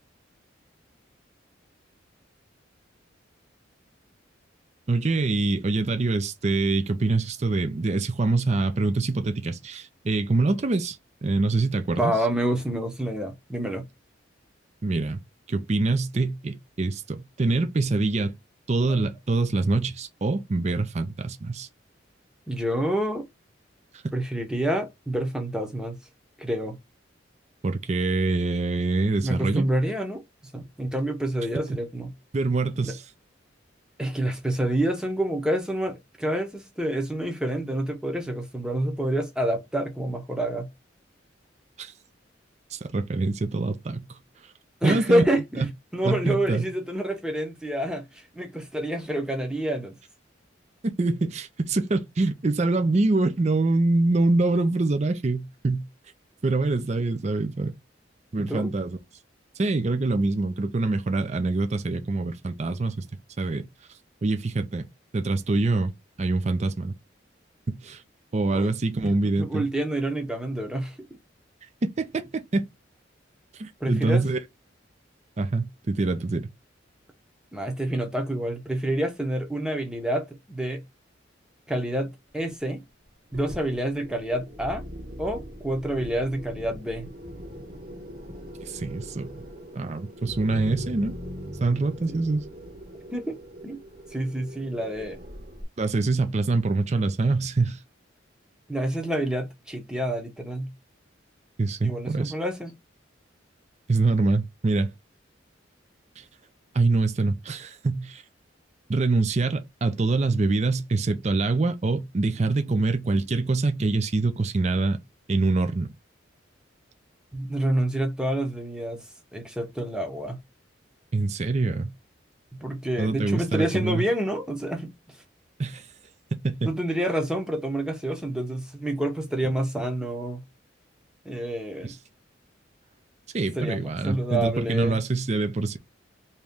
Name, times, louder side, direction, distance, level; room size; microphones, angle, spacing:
voice 1, 4.9-12.1 14.8-15.2 15.5-18.3 18.7-21.7 27.6-29.6 31.7-31.8 32.3-33.0 41.8-41.9 42.7-44.2 44.8-45.2 45.6-45.7 46.0-46.6 51.0-55.9 56.4-57.8 58.3-59.0 59.6-63.0 63.4-63.7 64.2-64.9 65.1-65.9 66.2-66.9 67.8-68.0 68.3-69.6 71.8-72.7 73.6-74.4 75.4-76.5 88.7-89.4 89.7-91.1 91.6-92.4 95.8-97.8 101.6-102.3 103.9-104.9 106.2-106.3 106.7-108.2 108.9-115.0 115.3-115.9 121.1-121.9 123.0-124.0 125.6-125.9 126.4-126.7 131.8-132.0 133.3-135.8, right 3 dB, 35° right, 0.5 m, -25 dB
voice 2, 11.9-13.8 22.5-23.3 24.1-26.0 26.4-26.8 29.2-30.2 30.5-32.1 32.8-33.0 34.0-40.7 44.8-50.0 58.4-58.7 68.5-68.7 69.0-69.1 69.4-71.0 73.8-74.2 77.5-80.8 81.7-82.8 83.3-84.9 85.2-87.1 92.1-92.2 93.1-93.4 93.6-93.8 94.1-95.2 98.7-100.7 101.8-102.7 117.3-119.0 119.3-120.4 122.6-124.9 126.6-130.4 131.2-131.9 133.6-135.0, right 1 dB, 5° right, 0.8 m, -28 dB
sound 1, 83.3-95.6, equal, 50° right, 1.3 m, -40 dB
3.0 x 2.8 x 3.5 m
head